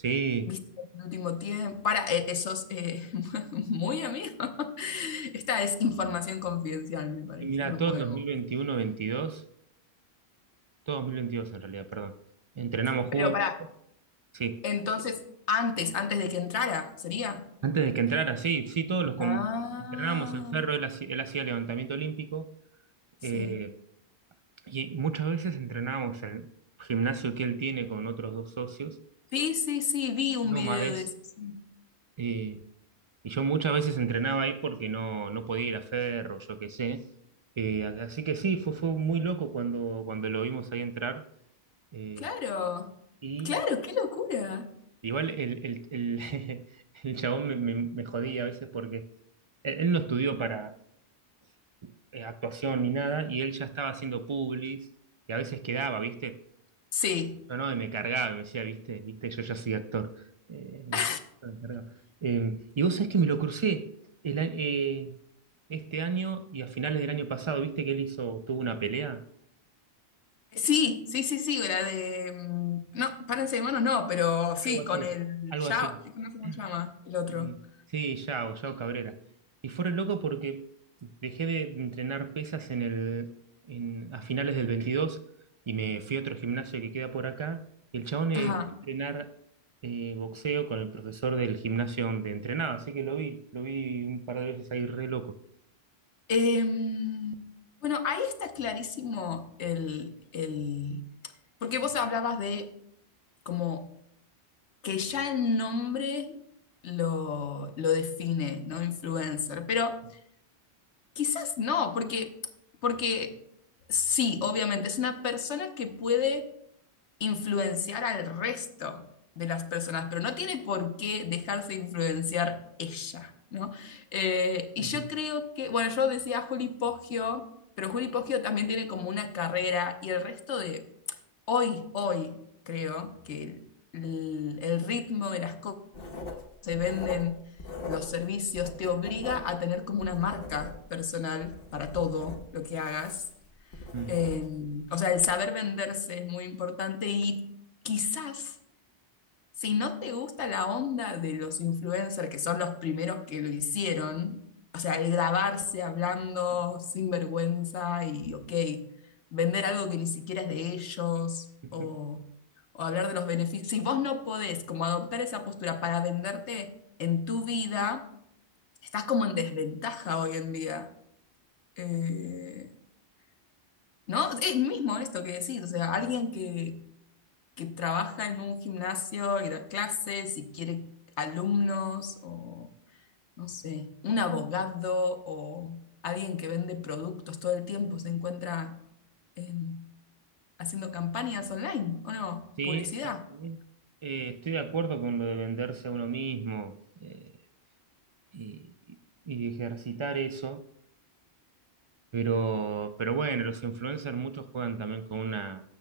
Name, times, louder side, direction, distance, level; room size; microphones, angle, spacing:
voice 1, 0.0-0.6 7.4-9.4 10.9-12.1 12.6-13.3 14.3-14.6 17.6-19.4 19.9-22.5 23.2-23.7 24.7-26.5 26.8-29.0 30.5-31.0 32.2-32.6 33.2-37.0 37.6-41.2 41.9-42.3 43.2-43.5 45.0-46.6 46.9-49.1 49.6-50.8 51.8-54.9 55.3-56.4 57.5-60.1 60.5-61.0 61.4-63.9 64.2-65.1 65.7-69.2 74.6-75.1 75.5-75.9 76.4-76.6 77.3-77.6 77.9-79.2 79.6-80.6 81.0-83.3 83.7-85.2 85.7-87.6 87.9-88.5 88.9-89.3 89.8-95.4 124.8-125.1 143.9-144.1 161.6-161.9 192.6-193.6 194.0-196.7 197.0-197.3 198.3-199.0 199.3-200.6 202.1-205.6, right 5 dB, 50° right, 0.3 m, -31 dB
voice 2, 0.9-8.1 13.2-13.5 14.6-17.4 19.2-20.6 23.3-23.6 29.3-31.1 31.4-31.7 42.2-42.9 43.4-44.7 56.9-57.4 60.9-61.2 70.5-77.5 88.3-88.7 96.3-97.4 97.8-101.0 101.6-102.7 103.5-103.9 104.8-106.4 106.8-110.0 111.2-112.3 112.8-113.3 113.9-116.5 117.2-119.1 119.4-127.5 127.8-130.8 131.5-132.4 132.7-133.6 133.9-135.7 136.6-137.4 137.9-143.2 144.1-147.5 147.8-148.5 149.6-154.4 154.7-158.8 159.3-161.5 161.7-162.2 162.7-166.7 167.0-168.0 168.9-170.9 171.8-172.7 174.1-176.8 177.6-180.9 181.2-182.7 183.4-188.8 189.4-189.8 190.6-193.2, left 6 dB, 85° left, 1.2 m, -30 dB
Writing, 135.9-138.3 138.5-141.0 141.4-144.7 145.1-145.3, left 2 dB, 55° left, 1.4 m, -41 dB
15.5 x 12.5 x 2.2 m
omnidirectional pair, 1.1 m